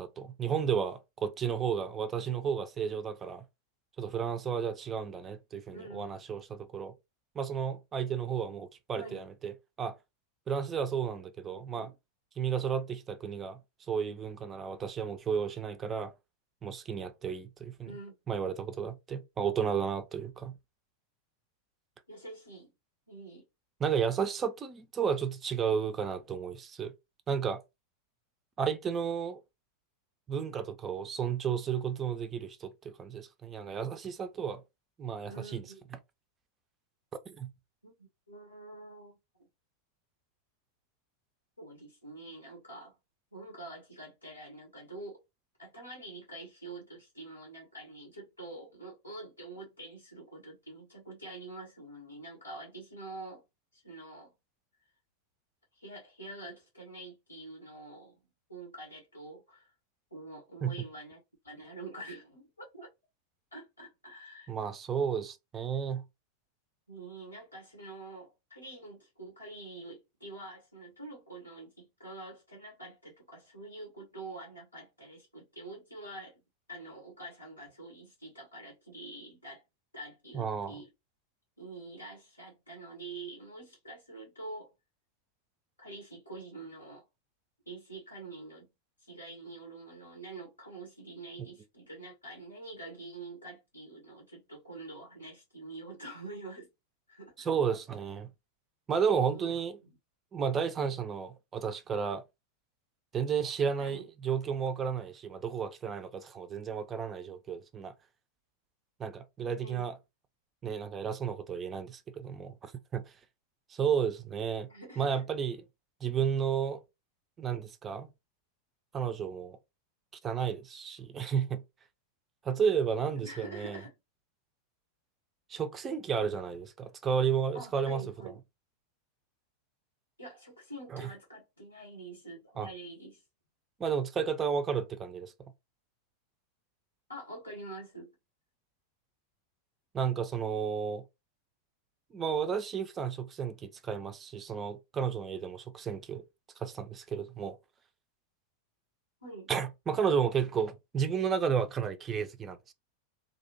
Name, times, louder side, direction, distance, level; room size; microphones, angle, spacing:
voice 1, 0.0-3.4 4.0-6.9 7.4-10.0 10.5-11.9 12.4-13.6 13.9-16.1 16.6-18.0 18.3-20.5 23.8-26.9 27.3-27.6 28.6-29.4 30.3-34.6 35.0-35.7 37.3-37.5 60.6-60.7 64.5-66.0 80.3-80.7 97.4-98.3 98.9-99.8 100.3-102.2 103.1-107.9 109.0-110.0 110.6-113.0 113.7-114.7 115.0-115.6 116.0-116.8 117.4-118.1 118.9-119.6 120.2-121.6 122.4-123.8 125.5-128.0 130.9-131.0 132.6-132.7 133.8-135.3 139.9-141.0 142.1-146.2 146.6-147.6 149.5-152.7, right 7 dB, 20° right, 0.3 m, -32 dB
voice 2, 5.7-6.2 8.9-9.2 11.5-12.0 17.8-18.1 22.1-22.7 23.1-23.4 35.3-35.8 37.8-39.2 41.6-42.9 43.3-45.2 45.6-53.4 53.7-54.3 55.7-58.2 58.5-59.7 60.1-61.2 61.4-62.9 63.5-64.5 66.9-76.4 76.7-79.6 79.9-80.9 81.6-84.7 85.8-87.0 87.7-88.7 89.0-96.7 97.1-97.6 99.3-99.5 103.8-104.1 109.6-109.9 114.6-115.3 123.1-123.9 127.5-128.4 130.2-133.2 137.1-138.1 149.2-149.5, right 2 dB, 85° left, 0.9 m, -46 dB
2.5 x 2.1 x 2.7 m
figure-of-eight pair, 90°, 0 cm